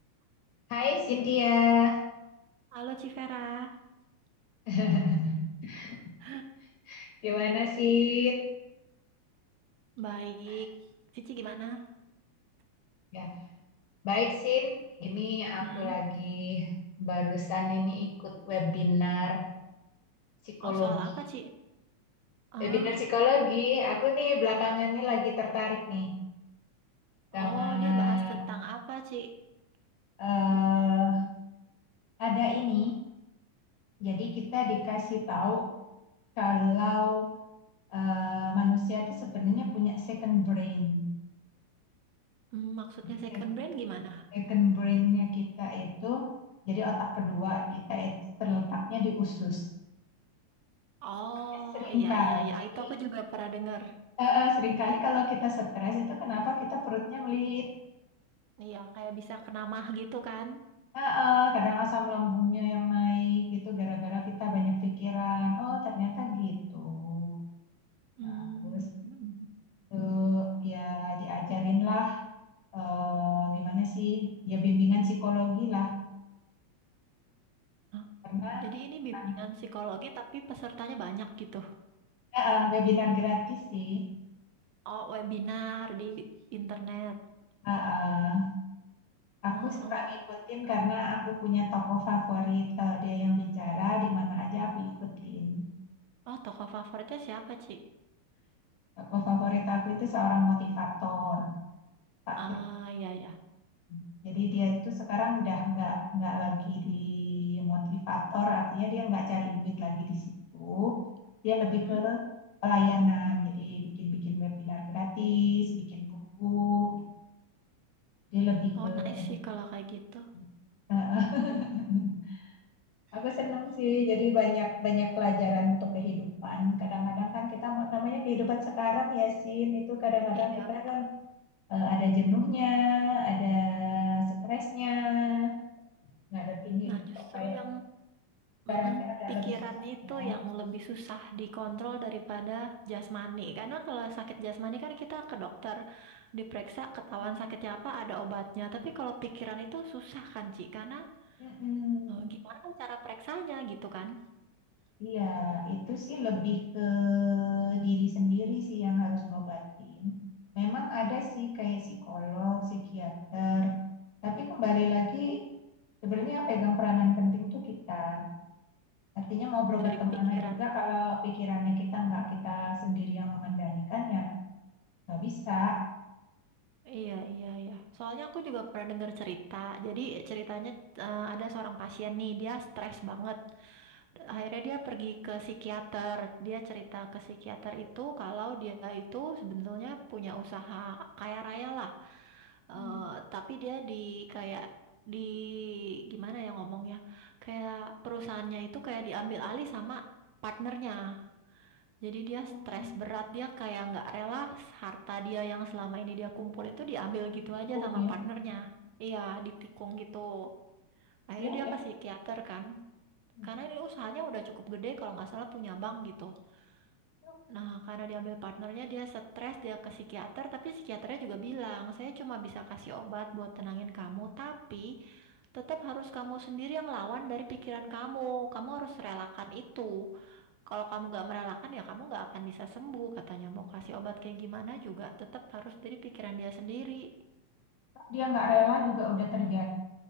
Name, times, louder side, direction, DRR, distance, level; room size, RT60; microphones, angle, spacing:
voice 1, 0.7-2.0 4.7-5.4 5.6-6.0 6.9-8.4 13.1-13.3 14.0-14.7 15.0-16.7 17.0-19.5 20.4-21.0 22.6-26.1 27.3-28.4 30.2-31.2 32.2-32.9 34.0-35.7 36.4-37.3 37.9-41.1 43.0-43.4 44.3-46.3 46.7-48.1 48.4-49.6 51.7-52.9 54.2-57.7 60.9-67.4 68.3-68.9 69.9-72.2 72.7-76.0 78.2-78.6 79.1-79.4 82.3-84.0 87.6-88.5 89.4-95.7 99.0-101.5 102.3-102.4 103.9-110.2 110.5-111.0 111.4-112.2 112.6-117.0 118.3-119.3 120.3-120.4 120.9-122.4 123.1-131.1 131.7-135.6 136.3-136.9 137.3-137.6 138.7-139.6 140.0-140.4 151.4-152.3 155.0-160.2 160.6-163.7 164.2-165.4 166.0-168.3 169.2-174.3 175.1-175.8 192.7-193.1 202.5-202.9 207.8-208.1 211.4-211.7 213.4-213.5 217.2-217.3 238.1-239.7, left 5 dB, 80° left, 1 dB, 1.9 m, -29 dB
voice 2, 2.7-3.8 6.2-6.5 10.0-10.8 11.1-11.9 15.6-16.0 20.6-21.5 22.5-23.1 27.3-28.2 28.5-29.3 42.5-44.3 51.0-53.9 58.6-60.6 68.2-69.5 77.9-78.1 78.5-81.7 84.9-87.2 89.5-90.2 96.3-97.8 102.4-103.4 111.8-112.0 118.8-120.3 130.3-131.0 136.8-137.8 138.7-151.1 152.1-154.2 161.0-161.3 169.7-170.0 170.3-170.5 176.8-194.7 195.1-200.0 200.4-201.3 201.5-208.7 209.0-210.5 211.3-212.8 213.4-216.7 217.5-237.1, right 7 dB, 80° right, 6 dB, 1.5 m, -39 dB
4.7 x 4.2 x 5.3 m, 0.96 s
omnidirectional pair, 3.3 m